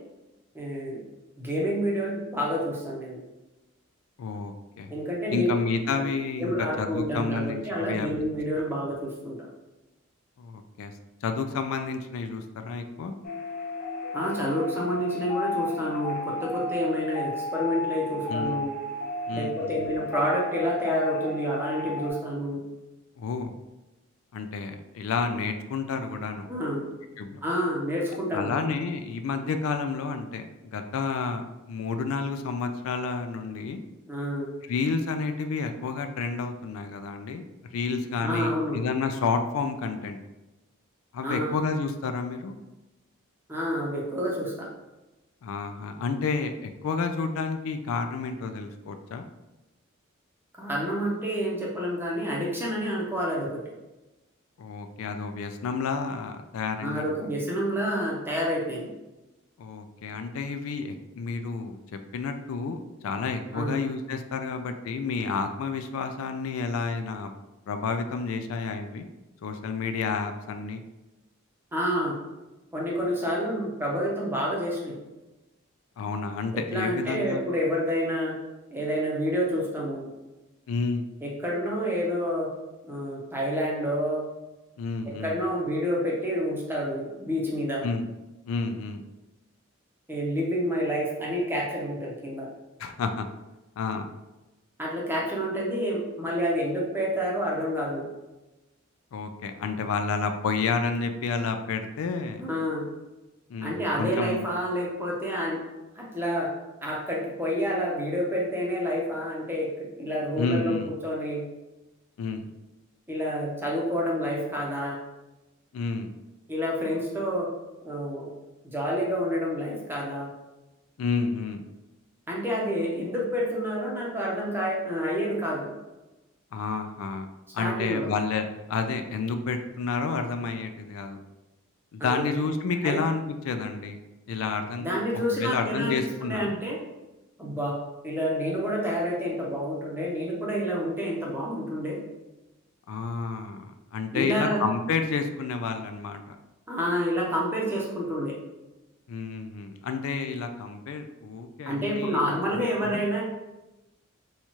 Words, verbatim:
ఏ gaming వీడియోలు బాగా చూస్తాను నేను. ఓకే. ఎందుకంటే ఇంకా నేను మిగతావి గేమ్‌లు ఇంకా ఆడుతూ చదువుకు ఉంటాను కాబట్టి, అలా సంబంధించినవి అవి గేమింగ్ వీడియోలు చూస్తారా? బాగా చూస్తుంటా. ఓకే. స్ చదువుకు సంబంధించినవి జూస్తారా ఎక్కువ? ఆ! చదువుకు సంబంధించినవి గూడా చూస్తాను. కొత్త కొత్తయి ఏమైనా ఎక్స్‌పెరిమెంట్‌లయి చూస్తాను. హ్మ్. లేకపోతే హుహు. ఏమైనా ప్రొడక్ట్ ఎలా తయారవుతుంది అలాంటివి జూస్తాను. ఓహ్! అంటే ఇలా నేర్చుకుంటారు గూడాను ఆ! యూట్యూబ్‌లో. ఆ! నేర్చుకుంటాను. అలానే ఈ మధ్య కాలంలో అంటే గత మూడు నాలుగు సంవత్సరాల నుండి ఆ! రీల్స్ అనేటివి ఎక్కువగా ట్రెండ్ అవుతున్నాయి గదా అండీ! రీల్స్ ఆ! గానీ, అవును. ఏదన్నా షార్ట్ ఫార్మ్ కంటెంట్ అవి ఆ! ఎక్కువగా జూస్తారా మీరు? ఆ! అవి ఎక్కువగా చూస్తా. ఆహా! అంటే ఎక్కువగా చూడడానికి కారణం ఏంటో తెలుసుకోవచ్చా? కారణం అంటే ఏం చెప్పలేం కానీ అడిక్షన్ అని అనుకోవాలి అదొకటి. ఓకే. అదో వ్యసనంలా ఆ! అదొక తయారైందంటారా? వ్యసనంలా తయారైపోయింది. ఓకే. అంటే ఇవి ఎక్ మీరు చెప్పినట్టు చాలా ఆ! ఎక్కువగా యూజ్ చేస్తారు గాబట్టి, మీ ఆత్మవిశ్వాసాన్ని ఎలా అయినా ప్రభావితం జేశాయా ఇవి? సోషల్ మీడియా యాప్స్ అన్నీ? ఆ! కొన్ని కొన్ని సార్లు ప్రభావితం బాగా చేసినాయి. అవునా? అంటే ఎట్లా ఏ అంటే విధంగా? ఇప్పుడు ఎవరిదైనా ఏదైనా వీడియో చూస్తాము. హ్మ్. ఎక్కడనో ఏదో ఆహ్, థాయిలాండో హ్మ్. హ్మ్. ఎక్కడనో వీడియో పెట్టి ఉంచుతాడు బీచ్ మీద. హ్మ్. హ్మ్. హ్మ్. ఏ లివింగ్ మై లైఫ్ అని క్యాప్షన్ ఉంటది కింద. ఆ! అట్లా క్యాప్షన్ ఉంటది. మళ్ళీ అది ఎందుకు పెడతారో అర్థం కాదు. ఓకే. అంటే వాళ్ళలా పొయ్యారని జెప్పి అలా పెడితే ఆ! హ్మ్. అంటే అదే కొంచెం లైఫా? లేకపోతే అన్ అట్లా అక్కడికి పోయి అలా వీడియో పెడితేనే లైఫా? అంటే ఇక్ ఇలా హ్మ్. రూమ్‌లలో హ్మ్. కూర్చొని హ్మ్. ఇలా చదువుకోవడం లైఫ్ కాదా? హ్మ్. ఇలా ఫ్రెండ్స్‌తో ఆహ్, జాలీగా ఉండడం లైఫ్ కాదా? హ్మ్. హ్మ్. అంటే అది ఎందుకు పెడుతున్నారో నాకు అర్థం కాయ్ ఆహ్, అయ్యేది కాదు ఆహా! అంటే స్టార్టింగ్‌లో. వాళ్ళే అదే ఎందుకు పెడుతున్నారో అర్థమయ్యేటిది గాదు. ఆ! దాన్ని జూసి మీకెలా అయి అనిపిచ్చేదండి? ఇలా అర్థం దాన్ని చూసి ఒకవేళ అర్థం నాకెలా అనిపిస్తుండే జేసుకున్నా అంటే, అబ్బా! ఇలా నేను గూడా తయారైతే ఎంత బాగుంటుండే. నేను కూడా ఇలా ఉంటే ఎంత బాగుంటుండే. ఆ! అంటే ఇలా ఇలా కంపేర్ చేసుకునేవాళ్ళనమాట. ఆ! ఇలా కంపేర్ చేసుకుంటుండే. హుహు. అంటే ఇలా కంపేర్ ఊకే అంటే అన్నీ ఇప్పుడు నార్మల్‌గా చెప్పకుండా ఎవరైనా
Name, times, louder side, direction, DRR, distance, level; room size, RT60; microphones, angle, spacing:
voice 1, 0.5-1.0 1.4-3.2 4.9-5.5 5.9-6.1 6.4-9.5 14.1-18.8 19.3-22.6 26.5-26.9 27.4-28.6 34.1-34.5 38.2-38.8 41.2-41.6 43.5-44.7 50.5-53.5 56.8-58.9 63.5-63.9 71.7-72.2 72.7-75.0 76.5-78.3 78.7-80.1 81.2-82.5 82.9-84.3 85.0-87.8 90.1-92.5 94.8-98.1 102.4-102.9 103.6-105.6 105.9-106.5 106.8-111.4 113.1-115.0 116.5-117.5 117.8-118.3 118.6-120.3 122.3-125.7 127.6-128.1 132.0-132.3 132.8-133.0 134.8-136.8 137.4-137.8 138.0-142.0 144.1-144.6 146.7-148.3 151.6-153.2, equal, 10° right, -4 dB, 0.7 m, -28 dB
voice 2, 4.2-4.9 5.3-8.1 10.4-10.9 11.2-13.1 18.3-18.6 19.3-19.7 23.2-23.5 24.3-26.5 27.2-27.4 28.3-33.8 34.7-40.2 41.1-42.6 45.4-49.2 54.6-57.1 59.6-61.8 62.1-67.3 67.7-69.1 69.4-70.8 76.0-77.4 80.7-81.0 84.8-85.4 87.8-88.1 88.5-89.0 92.8-93.3 93.8-94.1 99.1-102.5 103.5-104.5 110.4-110.9 112.2-112.5 115.7-116.1 121.0-121.6 126.5-127.3 127.5-131.2 131.9-134.0 134.3-134.9 135.1-136.6 142.9-146.4 149.1-153.0, left 4 dB, 85° left, 7 dB, 0.3 m, -30 dB
sound 1, 13.2-22.1, left 2 dB, 40° left, 0.6 m, -33 dB
4.3 x 2.3 x 2.9 m, 1.0 s
head